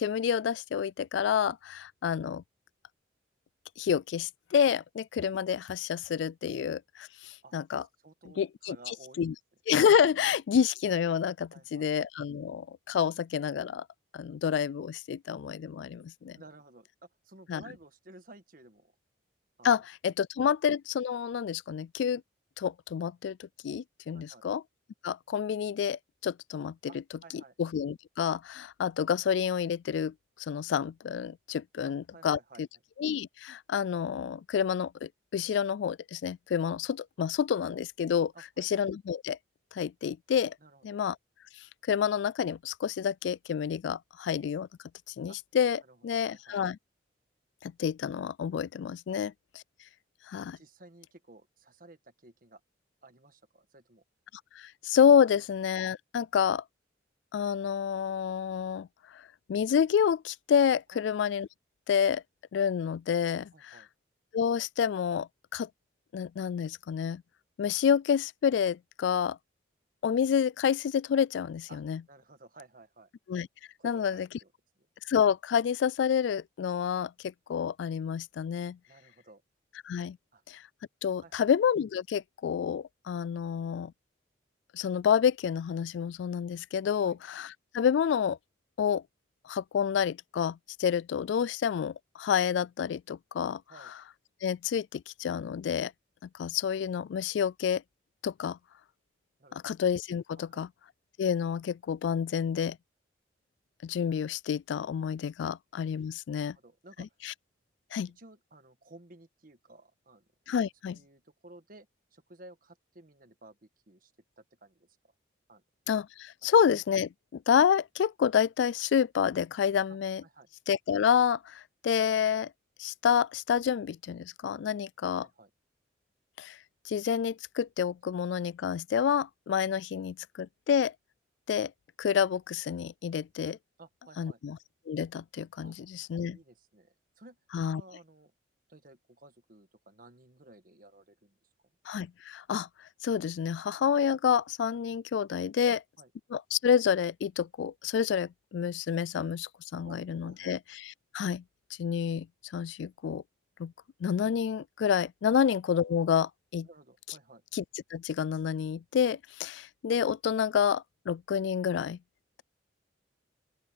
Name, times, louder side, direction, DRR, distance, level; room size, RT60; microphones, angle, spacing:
voice 1, 0.0-2.4 3.8-7.8 8.4-9.3 9.7-13.9 14.1-16.4 17.5-17.6 19.6-22.2 22.6-24.6 25.0-26.9 27.6-30.1 30.5-32.7 33.0-38.3 38.6-39.4 39.7-40.5 40.8-41.2 41.9-44.7 45.2-46.8 47.6-49.3 50.3-50.6 54.6-56.6 57.3-58.9 59.1-59.2 59.5-61.5 61.9-62.2 62.5-63.8 64.3-65.7 66.1-67.2 67.6-69.4 70.0-72.0 73.3-73.5 73.8-74.3 75.1-78.8 79.8-80.2 80.5-80.6 81.0-83.9 84.7-87.5 87.7-88.4 88.8-89.0 89.5-93.6 94.4-95.9 96.4-97.8 98.2-98.6 99.5-100.7 101.2-102.8 103.8-106.6 107.2-107.3 107.9-108.1 110.5-111.0 115.9-120.2 120.7-122.5 122.8-125.3 126.4-126.6 126.9-130.9 131.5-131.7 132.0-133.6 134.2-134.6 134.9-136.4 137.5-137.8 141.9-142.7 143.0-145.8 146.3-150.6 151.1-151.4 151.8-153.2 153.6-153.7 154.0-156.7 157.5-157.6 157.9-162.0, left 8 dB, 75° left, 0.3 m, -28 dB
voice 2, 7.4-9.3 10.1-10.2 11.5-11.9 16.3-16.9 17.2-18.9 19.6-19.7 24.1-24.4 26.9-27.5 31.8-32.6 38.3-38.7 40.6-41.0 45.3-45.4 45.8-46.6 49.1-49.2 50.6-52.6 53.0-54.0 60.9-61.0 63.5-63.9 71.7-71.8 72.1-73.1 73.8-74.5 78.9-79.4 80.3-80.4 81.2-81.4 87.0-87.2 93.7-93.9 99.4-99.6 100.4-100.6 105.4-105.5 106.3-107.1 108.2-110.2 110.8-114.9 115.5-115.6 120.2-120.5 125.2-125.5 133.8-134.4 135.6-135.7 136.3-137.4 137.7-138.3 138.7-141.3 145.7-146.1 149.8-150.0 150.2-150.6 156.6-157.4, right 2 dB, 50° right, 1.5 m, -54 dB
open air
head